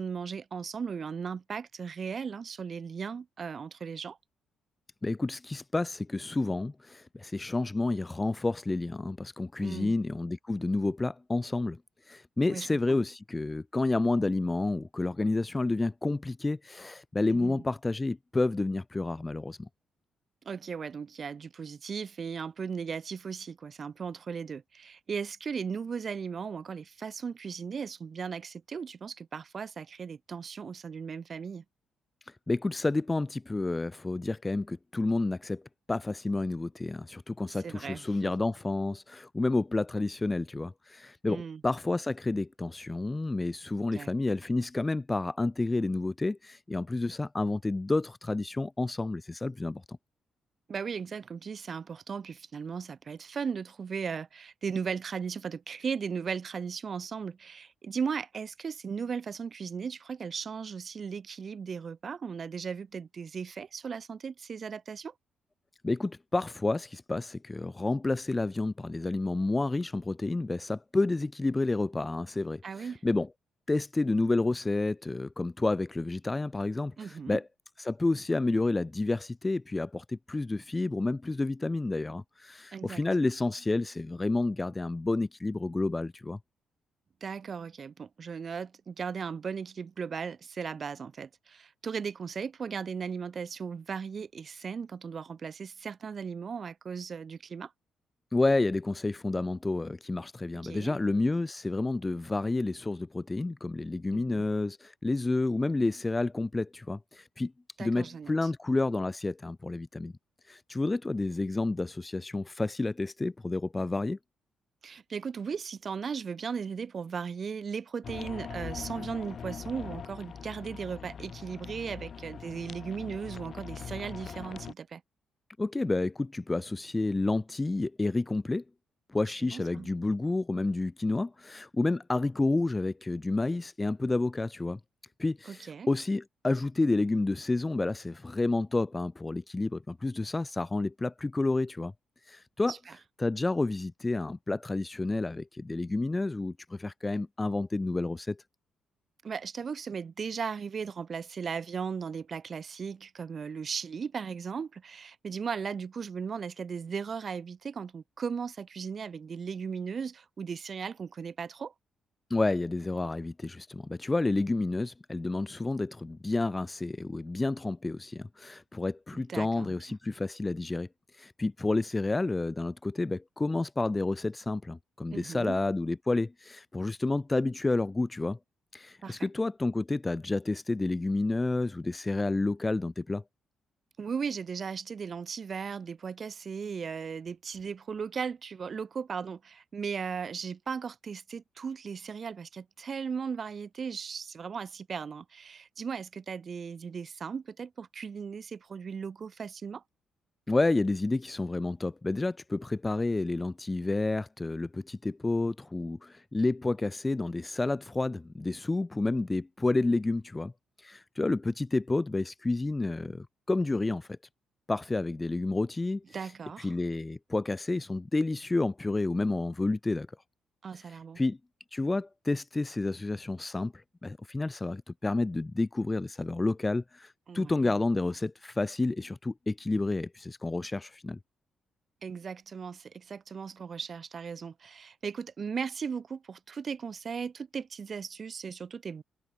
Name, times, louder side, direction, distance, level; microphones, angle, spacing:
voice 1, 0.0-4.2 9.6-9.9 12.5-13.0 17.3-17.6 20.5-31.6 37.6-38.3 41.3-41.6 43.9-44.1 50.7-65.1 72.6-73.0 77.0-77.4 82.7-83.0 87.2-97.7 100.5-101.0 104.1-104.4 107.8-108.5 114.8-125.0 129.4-129.9 135.5-135.9 142.7-142.8 149.2-161.7 169.1-169.7 175.1-175.6 179.0-179.3 184.0-199.8 216.1-216.7 220.6-221.2 227.3-227.8 232.0-239.0, right 6 dB, 40° right, 3.5 m, -37 dB
voice 2, 5.0-11.8 12.1-19.7 32.5-35.6 35.9-50.0 65.8-73.3 73.7-77.4 77.8-86.4 98.3-107.5 107.8-110.1 110.5-114.2 125.6-128.6 129.1-134.8 135.2-141.9 142.3-142.8 143.2-148.4 162.3-170.9 171.2-178.4 178.7-183.2 200.5-210.5 210.8-214.2 214.7-216.0 216.6-220.1 221.2-221.4 221.7-223.7 224.0-231.2, left 2 dB, 15° left, 0.5 m, -30 dB
sound 1, 118.0-124.7, left 7 dB, 45° left, 1.3 m, -42 dB
cardioid pair, 115°, 0 cm